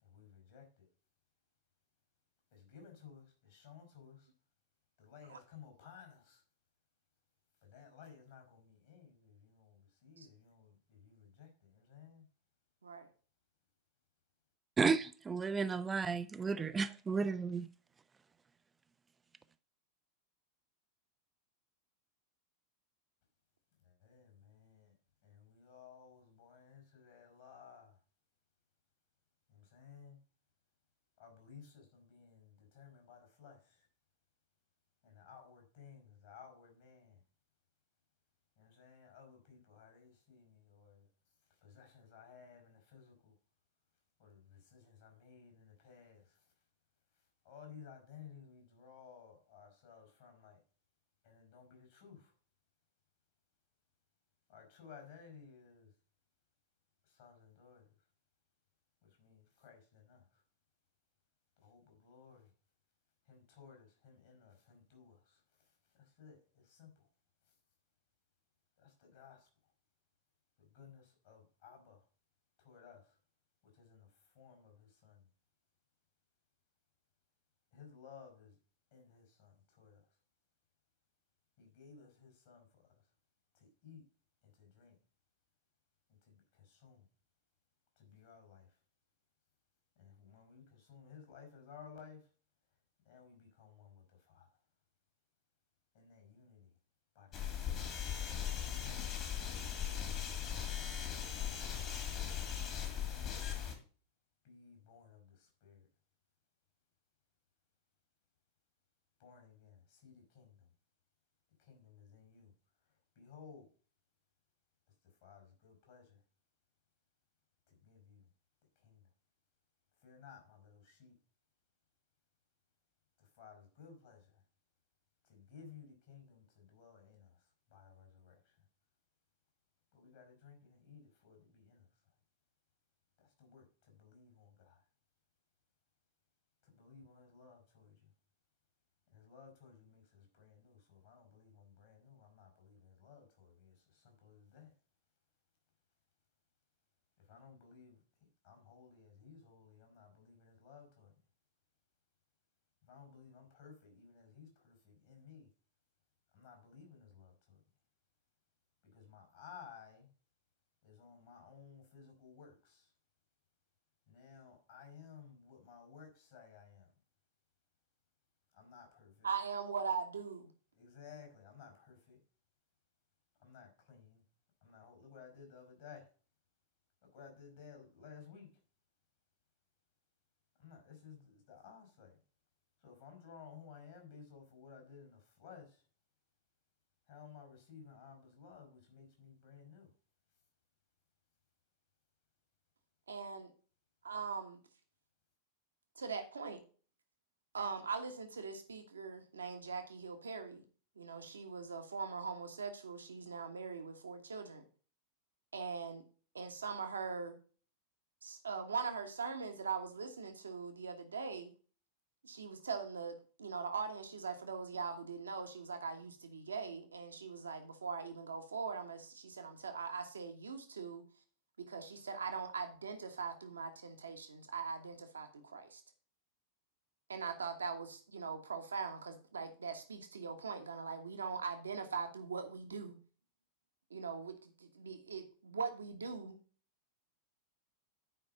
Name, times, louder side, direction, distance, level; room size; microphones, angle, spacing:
voice 1, 0.0-0.9 2.5-4.3 5.0-6.4 7.6-12.2 23.8-24.9 25.2-28.0 29.5-30.2 31.2-33.8 35.0-37.2 38.6-41.0 41.6-43.3 44.2-46.4 47.4-50.6 51.2-52.3 54.5-55.9 57.1-57.9 59.0-60.2 61.6-62.5 63.3-65.4 66.0-67.0 68.8-69.5 70.6-72.0 72.6-73.0 73.7-74.1 74.3-75.2 77.7-78.5 78.9-80.0 81.6-82.7 83.5-84.0 84.6-84.9 86.3-87.0 88.0-88.7 90.0-92.2 93.0-94.5 95.9-96.7 97.1-99.2 100.2-101.0 104.4-105.9 109.2-110.5 111.6-112.5 113.1-113.7 115.2-116.2 117.8-118.2 118.8-119.0 120.0-121.1 123.2-124.2 125.2-127.4 127.7-128.3 129.9-131.8 133.2-134.8 136.6-137.9 139.1-144.7 147.3-148.0 148.4-151.1 152.9-155.5 156.3-157.6 158.8-160.1 160.8-162.9 164.1-166.9 168.5-169.3 170.7-172.2 173.4-174.2 174.6-176.0 177.1-178.5 180.6-182.2 182.8-185.8 187.1-189.9, left 7 dB, 50° left, 5.1 m, -57 dB
voice 2, 14.8-17.7, right 5 dB, 15° right, 0.6 m, -33 dB
sound 1, 97.3-103.8, left 8 dB, 35° left, 2.7 m, -39 dB
voice 3, 169.2-170.5 193.1-193.5 194.0-194.6 196.0-196.6 197.5-200.6 201.0-204.6 205.5-206.0 206.3-207.4 208.2-211.5 212.2-221.0 221.6-225.8 227.1-232.9 233.9-236.4, right 5 dB, 70° right, 1.4 m, -41 dB
10.0 x 5.3 x 5.3 m
figure-of-eight pair, 90°, 0 cm